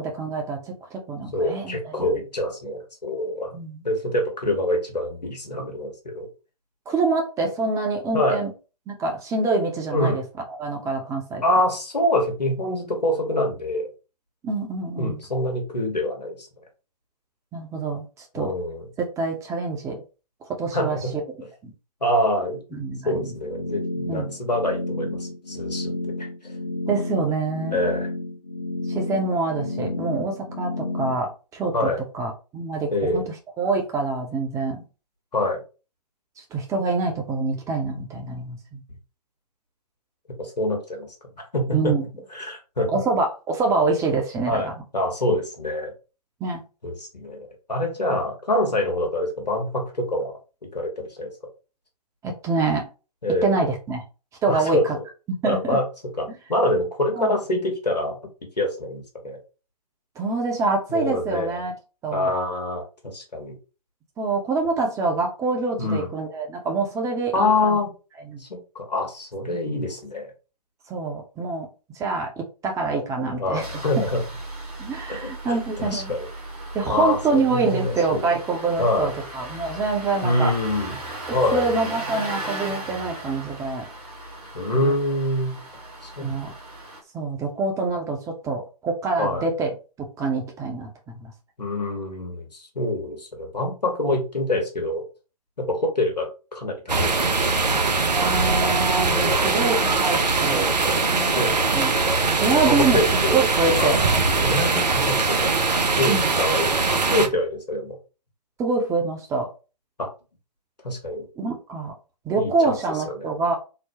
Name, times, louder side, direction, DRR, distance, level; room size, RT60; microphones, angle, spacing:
voice 1, 0.0-1.9 3.5-3.8 6.9-8.5 8.9-10.2 10.5-11.4 14.4-15.2 17.5-18.5 19.0-20.0 20.6-21.0 21.6-21.7 22.7-23.3 24.1-24.3 26.9-27.8 28.9-31.9 32.1-34.8 36.4-38.8 41.7-42.0 42.9-44.7 46.4-46.6 52.2-52.9 53.4-54.0 54.4-55.0 55.3-55.8 57.1-57.4 60.2-61.7 62.0-62.3 64.2-67.8 68.3-68.4 69.5-69.8 70.9-71.7 71.9-73.7 74.8-76.1 76.7-80.5 81.5-83.9 84.8-84.9 86.2-86.5 87.1-89.7 90.0-91.3 98.2-100.6 101.1-101.9 102.4-103.0 103.3-104.0 106.1-106.3 108.6-109.5 111.4-111.9 112.2-113.6, right 3 dB, 15° right, 2 dB, 0.6 m, -26 dB
voice 2, 1.3-3.6 3.8-6.3 8.1-8.4 9.9-10.2 11.4-13.9 15.0-16.5 18.3-18.8 20.7-21.1 22.0-22.8 23.0-26.5 27.7-28.1 31.7-32.0 32.9-33.3 35.3-35.6 40.4-41.1 41.4-41.9 42.3-42.9 44.4-45.9 46.8-50.3 50.7-51.3 53.2-53.6 54.5-54.8 55.4-55.8 56.2-58.2 58.6-59.4 60.9-61.6 62.1-63.5 65.8-66.1 67.3-67.9 68.4-70.3 73.4-74.2 75.1-76.2 76.9-78.2 78.8-79.1 80.2-81.0 81.3-81.6 84.5-85.6 86.0-86.5 89.2-89.5 91.6-95.0 95.6-97.1 97.4-97.8 99.1-99.5 100.5-101.1 101.4-101.6 102.7-103.5 103.8-103.9 104.4-105.6 106.0-108.0 110.0-110.1 110.8-111.2 112.4-112.8 113.0-113.2, left 1 dB, 85° left, 1 dB, 1.3 m, -25 dB
sound 1, 23.1-31.1, left 2 dB, 50° left, 1.2 m, -31 dB
Engine starting, 73.6-87.0, right 2 dB, 65° right, 1.3 m, -37 dB
sound 2, 96.9-107.3, right 3 dB, 85° right, 0.6 m, -21 dB
3.8 x 2.1 x 2.8 m, 0.32 s
figure-of-eight pair, 115°, 21 cm